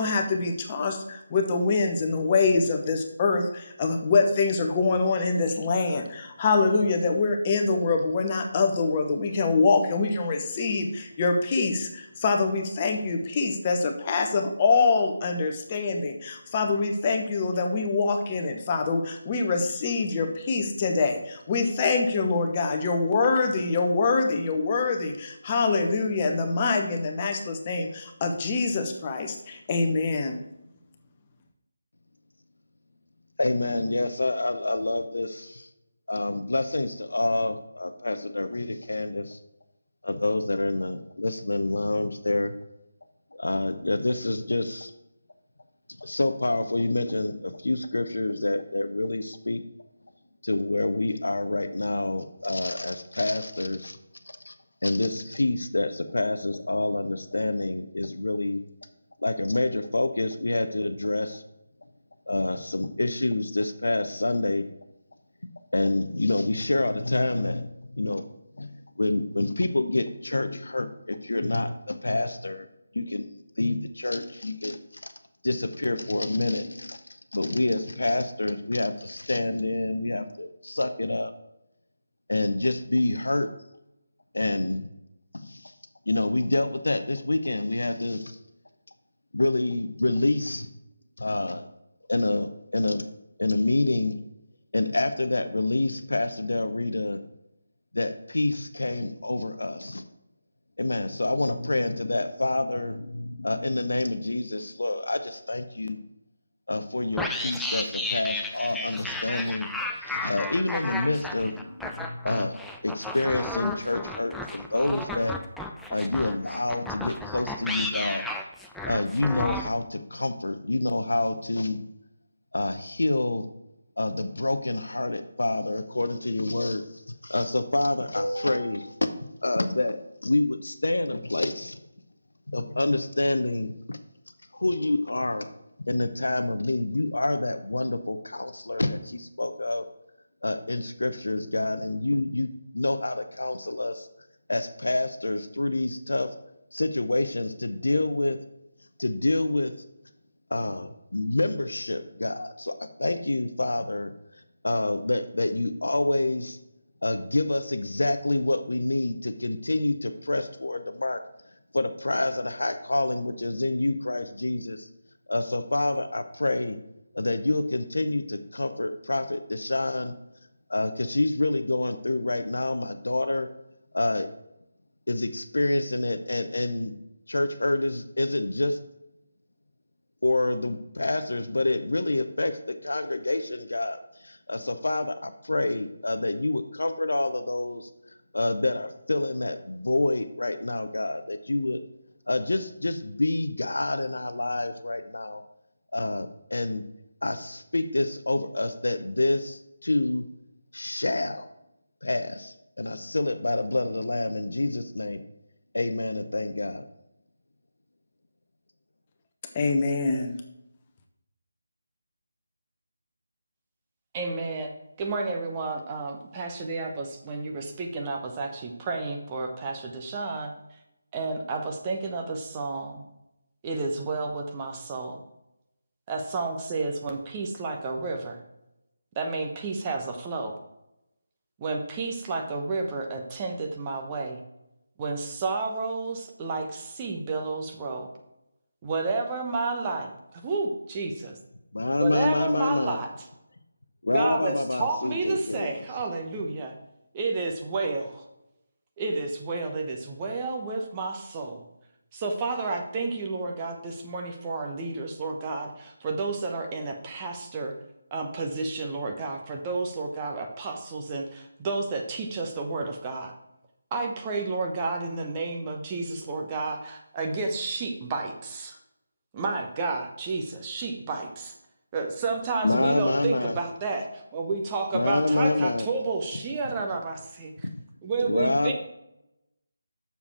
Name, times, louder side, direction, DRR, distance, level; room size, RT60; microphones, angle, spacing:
voice 1, 0.0-30.4 209.5-210.4, left 4 dB, 25° left, 4 dB, 1.1 m, -25 dB
voice 2, 33.4-35.7 36.1-39.4 40.0-42.6 43.3-44.9 46.0-49.6 50.4-54.0 54.3-54.5 54.8-58.6 59.2-61.4 62.3-64.6 65.7-68.2 68.6-72.7 72.9-75.1 75.4-77.0 77.3-81.3 82.3-83.5 84.3-84.9 85.3-85.7 86.1-88.4 89.3-90.7 91.2-91.6 92.1-93.1 93.4-94.2 94.7-97.2 97.9-100.0 100.8-106.0 106.7-109.7 110.0-112.6 112.8-115.4 115.9-118.2 118.9-121.8 122.5-123.5 124.0-129.1 129.4-131.8 132.5-134.0 134.5-135.5 135.8-139.9 140.4-144.1 144.5-146.3 146.7-148.4 149.0-149.7 150.5-152.7 153.0-154.1 154.6-156.6 157.0-161.2 161.7-164.9 165.3-166.8 167.1-170.1 170.7-173.5 173.9-174.3 175.1-176.9 177.3-178.8 180.2-187.9 188.3-191.8 192.3-195.4 195.9-196.8 197.2-200.3 200.7-201.5 202.0-205.2 205.7-206.8 241.7-243.0 244.0-245.8 272.6-273.6 274.9-275.9 277.6-277.7 278.2-278.7, left 2 dB, 65° left, 9 dB, 0.7 m, -27 dB
sound 1, 107.1-119.7, left 2 dB, ahead, 0.4 m, -33 dB
voice 3, 214.1-214.7 215.0-220.5 221.1-223.0 223.6-225.2 226.1-228.4 229.2-230.5 231.6-234.4 235.0-238.1 238.8-240.0 240.4-241.3 242.0-243.1 244.1-246.7 247.1-248.2 249.0-251.6 252.1-257.8 258.1-263.3 263.9-268.8 269.3-271.5 271.9-277.5 278.0-278.7, right 3 dB, 20° right, 2 dB, 1.0 m, -31 dB
7.1 x 7.0 x 4.7 m, 0.86 s
figure-of-eight pair, 155°, 0 cm